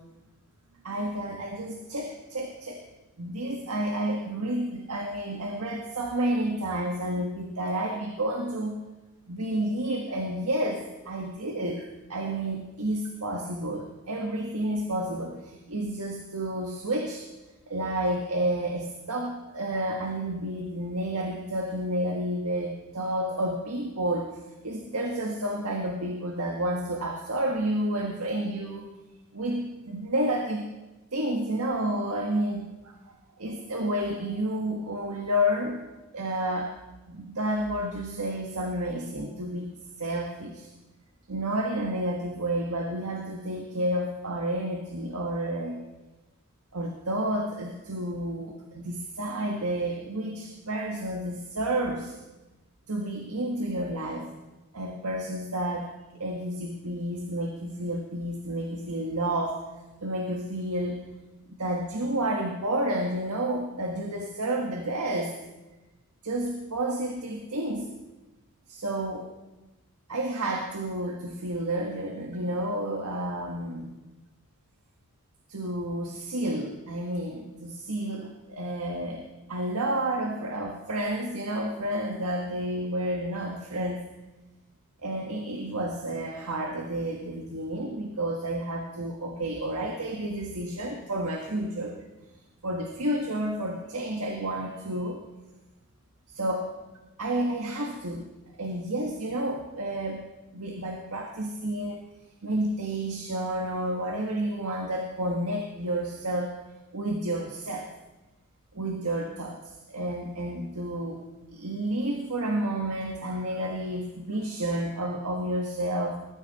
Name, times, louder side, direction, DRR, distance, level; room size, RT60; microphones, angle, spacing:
voice 1, 0.8-2.9 3.2-8.8 9.3-17.3 17.7-28.9 29.3-30.7 31.1-33.0 33.4-35.8 36.1-36.7 37.1-39.7 40.0-40.7 41.3-45.9 46.7-52.2 52.9-54.3 54.7-59.6 60.0-61.0 61.6-65.4 66.2-68.0 68.7-69.3 70.1-74.0 75.5-84.1 85.0-92.0 92.6-95.2 96.3-96.7 97.2-98.3 98.6-100.3 100.5-102.0 102.4-106.5 106.9-107.9 108.7-111.2 111.5-116.2, right 1 dB, 80° right, 2 dB, 1.6 m, -30 dB
20.5 x 13.5 x 4.2 m, 1.1 s
head